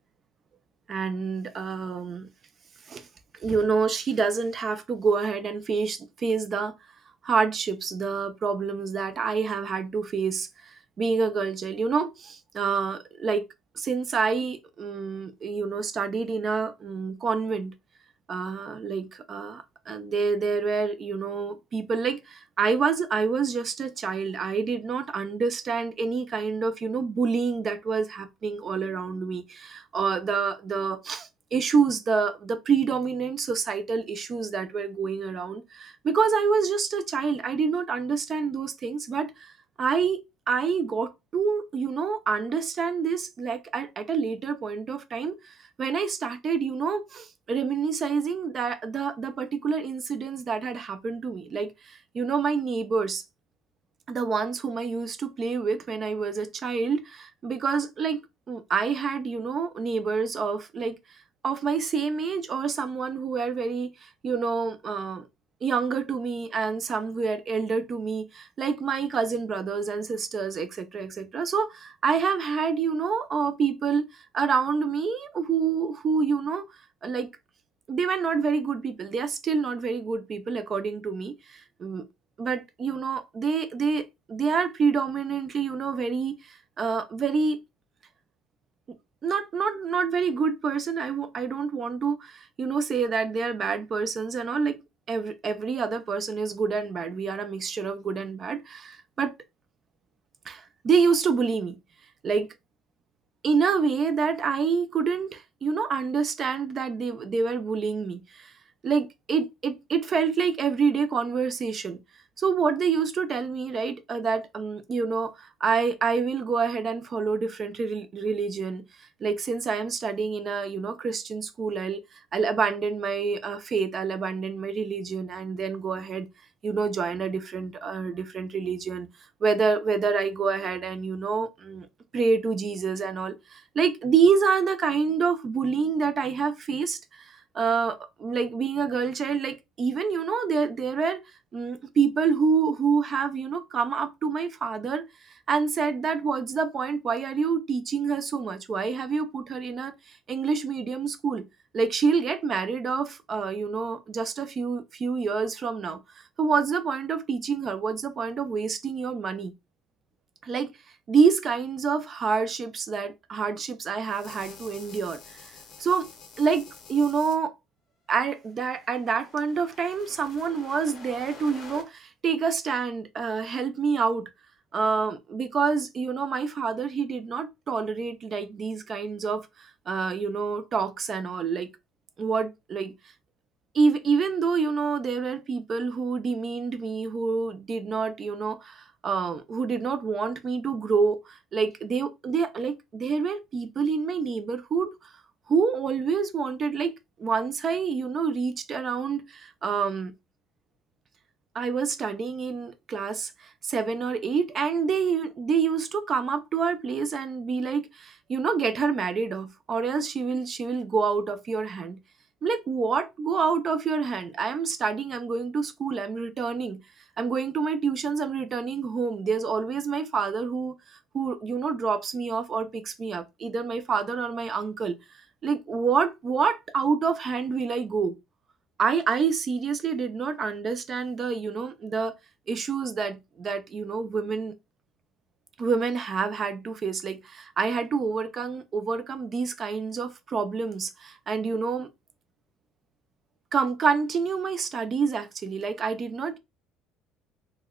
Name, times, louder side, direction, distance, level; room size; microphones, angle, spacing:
voice 1, 0.9-2.3 2.9-3.1 3.4-6.7 7.2-13.4 13.8-17.7 18.3-39.5 39.8-40.2 40.5-53.2 54.1-58.2 58.5-61.0 61.4-65.3 65.6-76.6 77.0-77.3 77.9-82.1 82.4-87.6 89.2-94.8 95.1-99.3 100.5-101.8 102.2-102.5 103.4-108.5 108.8-112.0 112.4-122.0 122.3-126.3 126.6-129.1 129.4-131.9 132.1-141.2 141.5-151.4 151.7-159.5 160.4-160.7 161.1-165.5 165.8-166.1 166.4-167.5 168.1-174.3 174.7-181.7 182.2-182.9 183.7-195.1 195.5-196.9 197.2-200.1 201.5-212.0 212.4-216.8 217.2-225.0 225.4-228.1 228.8-232.1 232.5-234.5 235.6-241.9 243.5-246.4, right 5 dB, 30° right, 0.4 m, -27 dB
sound 1, 164.1-167.4 168.5-171.8, left 5 dB, 35° left, 0.7 m, -48 dB
2.7 x 2.1 x 3.6 m
cardioid pair, 155°, 0 cm